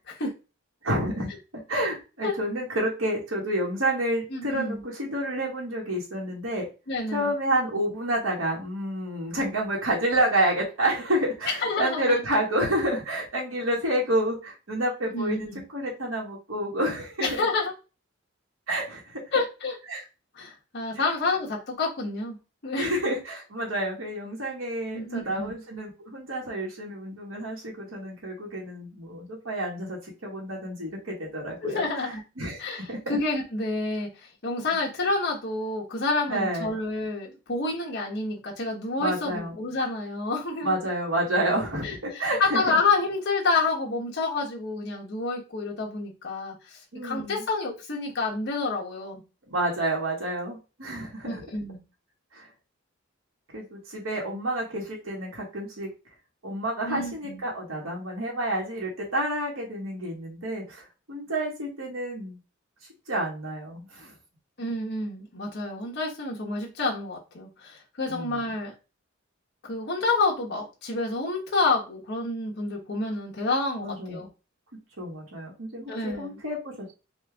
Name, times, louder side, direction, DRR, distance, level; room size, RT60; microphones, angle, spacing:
voice 1, 0.8-1.3 1.7-6.7 7.1-17.4 18.7-19.2 19.9-20.0 20.9-21.0 22.8-32.1 32.4-32.6 32.9-33.0 36.3-36.8 39.0-39.6 40.6-42.6 46.9-47.4 49.5-51.4 52.3-52.5 53.5-55.9 56.4-62.4 63.1-64.1 68.1-68.4 73.8-74.3 75.0-76.9, right 1 dB, 85° right, -2 dB, 1.7 m, -29 dB
voice 2, 4.3-4.8 6.9-7.3 11.6-12.1 15.1-15.6 17.2-17.7 19.3-19.8 20.4-22.4 22.6-22.9 24.9-25.5 31.6-32.2 32.6-40.7 41.8-49.2 51.2-51.8 56.8-57.4 64.6-68.7 69.6-74.3 75.9-76.4, left 3 dB, 55° left, -2 dB, 1.2 m, -29 dB
4.3 x 2.6 x 3.4 m, 0.30 s
head